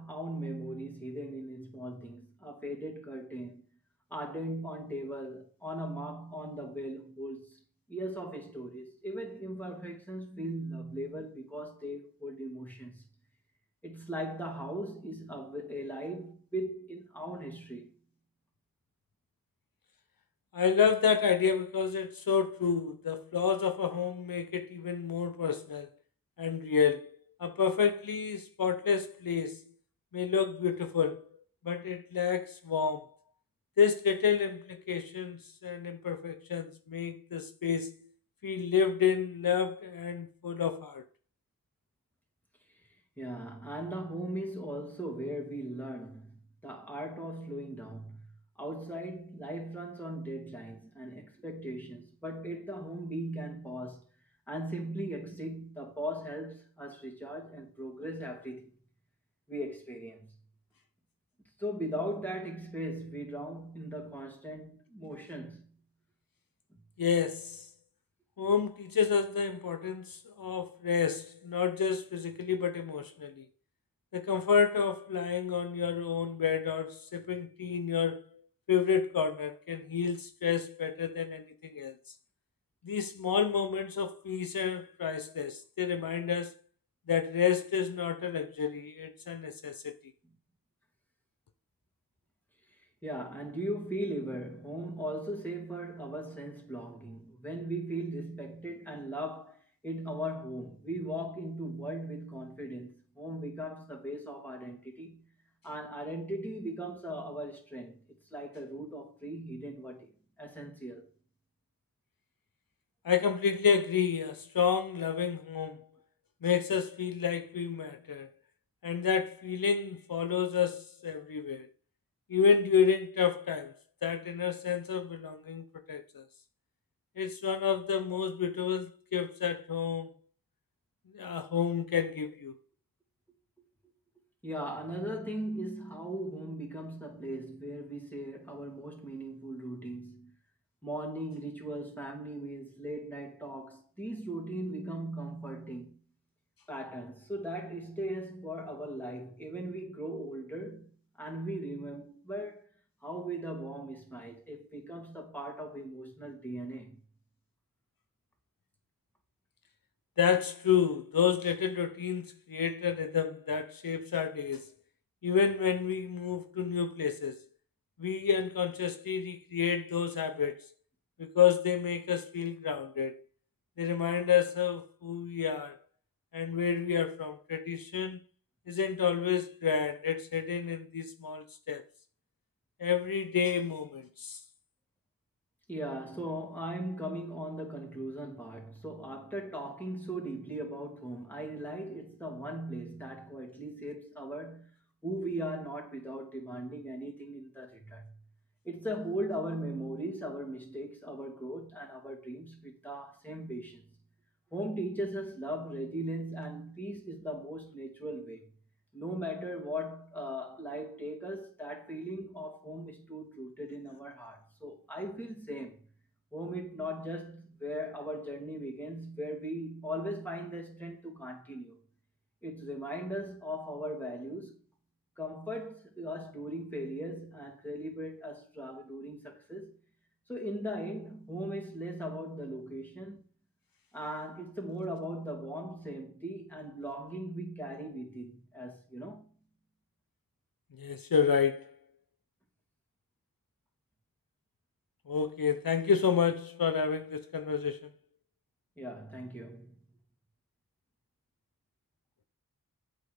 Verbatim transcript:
own memories hidden in small things. A faded curtain, a dent on table, on a mark on the bell holds years of stories. Even imperfections feel lovable because they hold emotions. It's like the house is av- alive with its own history. I love that idea because it's so true. The flaws of a home make it even more personal and real. A perfectly spotless place may look beautiful, but it lacks warmth. These little implications and imperfections make the space feel lived in, loved, and full of heart. Yeah, and the home is also where we learn the art of slowing down. Outside, life runs on deadlines and expectations, but at the home, we can pause and simply exit. The pause helps us recharge and progress everything we experience. So, without that space, we drown in the constant motions. Yes, home teaches us the importance of rest, not just physically but emotionally. The comfort of lying on your own bed or sipping tea in your favorite corner can heal stress better than anything else. These small moments of peace are priceless. They remind us that rest is not a luxury, it's a necessity. Yeah, and do you feel ever home also safe for our sense belonging? When we feel respected and loved in our home, we walk into world with confidence. Home becomes the base of identity, and identity becomes uh, our strength. It's like a root of tree hidden but essential. I completely agree. A strong, loving home makes us feel like we matter, and that feeling follows us everywhere. Even during tough times, that inner sense of belonging protects us. It's one of the most beautiful gifts at home a home can give you. Yeah, another thing is how home becomes the place where we share our most meaningful routines. Morning rituals, family meals, late night talks, these routines become comforting patterns so that stays for our life. Even we grow older and we remember how with a warm smile, it becomes the part of emotional D N A. That's true. Those little routines create a rhythm that shapes our days. Even when we move to new places, we unconsciously recreate those habits because they make us feel grounded. They remind us of who we are and where we are from. Tradition isn't always grand, it's hidden in these small steps, everyday moments. Yeah, so I'm coming on the conclusion part. So after talking so deeply about home, I realize it's the one place that quietly shapes our who we are not without demanding anything in the return. It's a hold our memories, our mistakes, our growth, and our dreams with the same patience. Home teaches us love, resilience, and peace is the most natural way. No matter what uh, life takes us, that feeling of home is too rooted in our hearts. So I feel same. Home is not just where our journey begins, where we always find the strength to continue. It reminds us of our values, comforts us during failures, and celebrates us tra- during success. So in the end, home is less about the location and it's more about the warmth, safety, and belonging we carry with it. As you know, Yes, you're right. Okay, thank you so much for having this conversation. yeah. Thank you.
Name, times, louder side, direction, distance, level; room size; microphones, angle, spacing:
voice 1, 0.0-3.6 4.1-7.6 7.9-13.0 13.8-17.9 37.4-37.5 42.7-42.8 43.2-48.2 48.6-54.0 54.5-58.7 59.5-60.3 61.6-65.7 92.7-105.3 105.6-108.0 108.3-110.1 110.4-111.1 134.4-140.3 140.8-146.0 146.7-150.9 151.1-152.7 153.0-157.0 185.7-194.7 195.0-198.1 198.6-203.8 204.5-208.5 208.9-215.9 216.3-221.8 222.4-224.6 225.2-229.7 230.3-233.2 233.9-239.3 248.8-249.7, right 1 dB, 5° left, 2.7 m, -39 dB
voice 2, 20.5-25.9 26.4-29.6 30.1-31.3 31.6-33.1 33.8-37.9 38.4-41.0 67.0-67.7 68.4-73.4 74.1-78.2 78.7-81.9 82.8-86.5 87.1-89.9 113.0-115.9 116.4-118.3 118.8-121.7 122.3-123.7 124.0-126.2 127.2-130.1 131.1-132.5 160.2-164.7 165.2-167.4 168.0-170.7 171.2-173.2 173.8-175.8 176.3-178.2 178.7-181.8 182.8-184.4 240.8-241.8 245.1-247.9, left 7 dB, 75° left, 0.7 m, -30 dB
8.2 x 6.4 x 4.9 m
wide cardioid pair, 55°, 35 cm